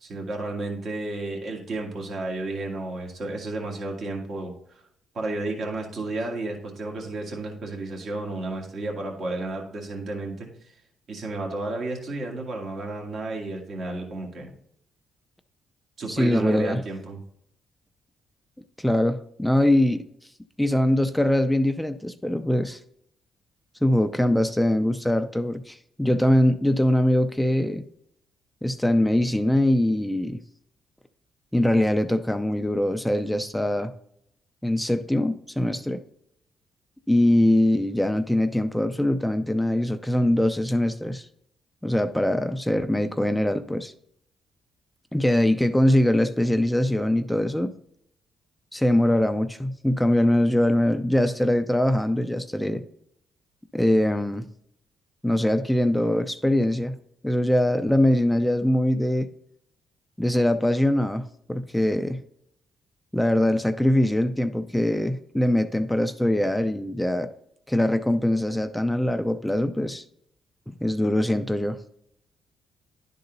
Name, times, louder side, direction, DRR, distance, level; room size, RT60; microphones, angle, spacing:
voice 1, 0.0-4.8 5.1-10.5 11.1-14.5 16.0-17.2, right 2 dB, 55° right, 1 dB, 1.7 m, -32 dB
voice 2, 16.1-16.8 18.8-20.0 20.6-22.8 23.8-27.8 28.6-30.4 31.5-33.9 34.6-36.0 37.1-41.3 41.8-43.9 45.1-47.7 48.7-52.8 53.7-54.5 55.2-57.0 57.2-59.3 60.2-62.2 63.1-67.3 67.7-70.0 70.7-71.8, left 1 dB, 5° left, 8 dB, 0.5 m, -22 dB
10.5 x 3.9 x 3.9 m, 0.70 s
cardioid pair, 90°, 0 cm